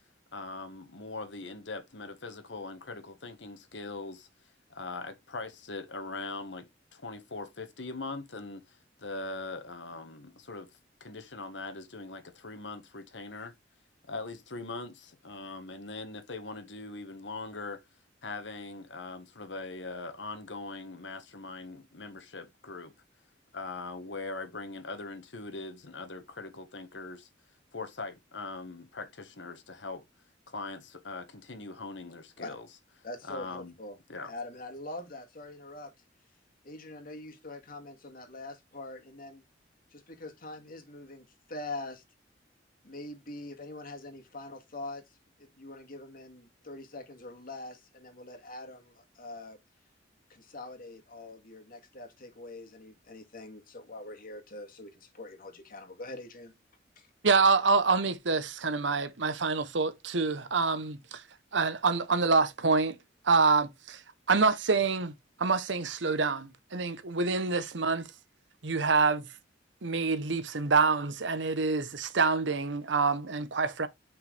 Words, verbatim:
um, more of the in-depth metaphysical and critical thinking skills. Uh, I priced it around like twenty-four fifty a month, and the um, sort of condition on that is doing like a three-month retainer, uh, at least three months, um, and then if they want to do even longer, having um, sort of a uh, ongoing mastermind membership group uh, where I bring in other intuitives and other critical thinkers, foresight um, practitioners to help clients uh, continue honing their skills. That's so um, helpful, yeah. Adam, and I love that. Sorry to interrupt. Adrian, I know you still had comments on that last part, and then just because time is moving fast, maybe if anyone has any final thoughts, if you want to give them in thirty seconds or less, and then we'll let Adam uh, consolidate all of your next steps, takeaways, any anything. So while we're here, to so we can support you and hold you accountable. Go ahead, Adrian. Yeah, I'll I'll, I'll make this kind of my my final thought too. Um, and on on the last point, uh, I'm not saying I'm not saying slow down. I think within this month you have made leaps and bounds, and it is astounding um, and quite frankly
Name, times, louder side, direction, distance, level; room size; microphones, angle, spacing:
voice 1, 0.3-4.3 4.7-10.7 11.0-13.5 14.1-17.8 18.2-22.9 23.5-27.3 27.7-30.0 30.5-32.7 33.3-33.7 34.1-34.3, left 3 dB, 70° left, 1.4 m, -41 dB
voice 2, 33.0-34.0 34.2-35.9 36.6-39.4 39.9-42.0 42.8-49.6 50.3-56.5 57.0-57.1, left 2 dB, 50° left, 2.0 m, -44 dB
voice 3, 57.2-61.2 61.5-63.0 63.2-64.0 64.3-65.1 65.4-68.1 68.6-69.3 69.8-73.9, right 4 dB, 75° right, 0.9 m, -26 dB
6.2 x 5.7 x 3.3 m
head